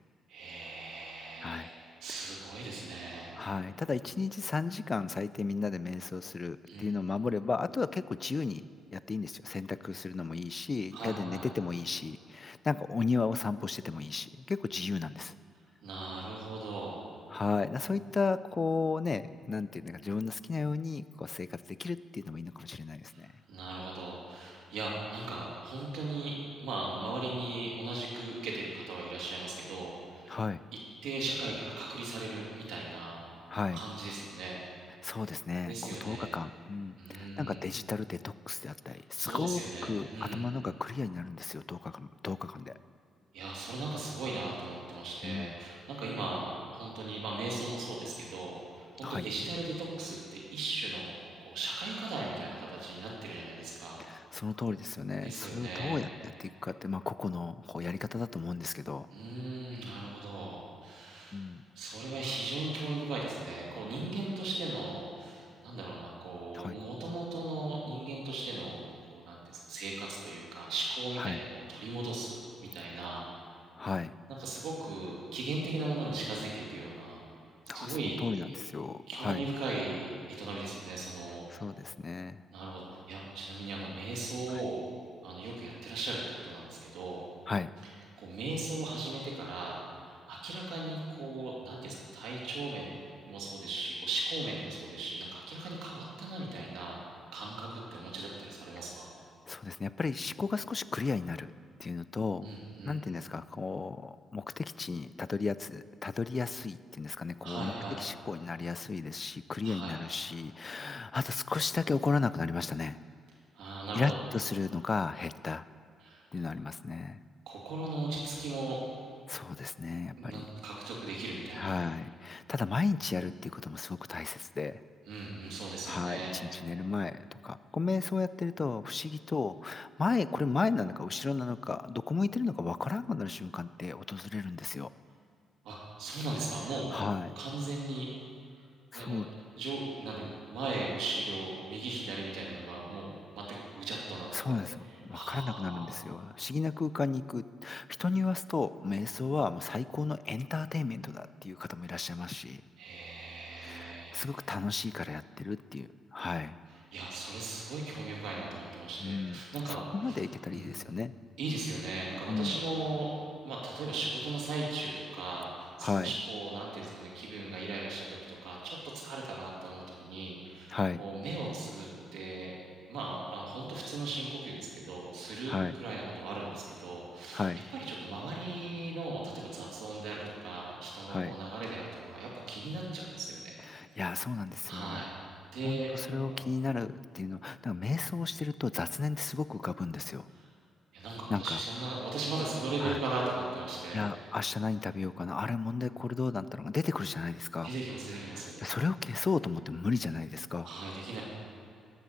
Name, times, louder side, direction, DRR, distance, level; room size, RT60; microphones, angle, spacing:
voice 1, 0.3-3.3 6.7-6.8 10.9-11.4 15.8-17.0 23.1-23.2 23.5-30.4 31.0-33.2 33.7-34.6 35.7-36.3 37.0-37.6 38.8-40.4 43.3-51.1 51.4-54.0 55.2-56.0 59.1-61.4 61.8-68.9 69.1-73.2 74.3-77.2 77.7-78.2 79.1-81.5 82.5-84.8 85.2-87.2 88.2-89.8 90.1-92.9 93.2-97.0 97.3-99.1 102.4-102.9 107.4-108.0 109.6-109.9 113.5-114.2 116.0-116.2 117.5-118.8 120.2-121.8 125.1-126.3 135.6-136.9 137.4-138.1 138.9-139.2 139.6-144.6 145.1-145.9 152.8-154.1 156.9-160.2 160.5-160.7 161.4-163.1 163.4-171.9 172.1-172.6 172.9-177.5 177.7-183.6 184.7-185.1 185.5-186.4 190.4-190.5 190.9-194.3 197.6-198.6 200.6-201.2, right 2 dB, 85° right, -3 dB, 2.4 m, -38 dB
voice 2, 3.4-8.6 8.9-15.3 17.3-23.3 30.3-30.6 33.5-33.8 35.0-42.7 45.2-45.5 49.0-49.3 54.0-56.1 56.4-59.1 61.3-61.6 66.5-66.8 71.2-71.4 73.0-73.2 73.8-74.1 77.7-79.4 81.5-82.4 84.5-84.6 87.5-87.7 99.5-101.5 101.8-102.5 102.8-113.0 113.9-115.7 116.3-117.2 119.3-120.4 121.5-124.8 125.9-134.9 136.9-137.3 138.9-139.3 144.3-152.6 153.5-156.6 159.0-159.4 159.7-161.1 162.3-162.6 165.8-166.1 170.7-171.0 175.5-175.8 177.3-177.6 181.1-181.4 183.7-185.0 185.6-190.3 191.3-191.6 192.8-193.0 193.9-197.7 198.3-200.7, left 4 dB, 35° left, 16 dB, 0.3 m, -34 dB
12.0 x 6.9 x 5.7 m, 2.4 s
cardioid pair, 75°, 0 cm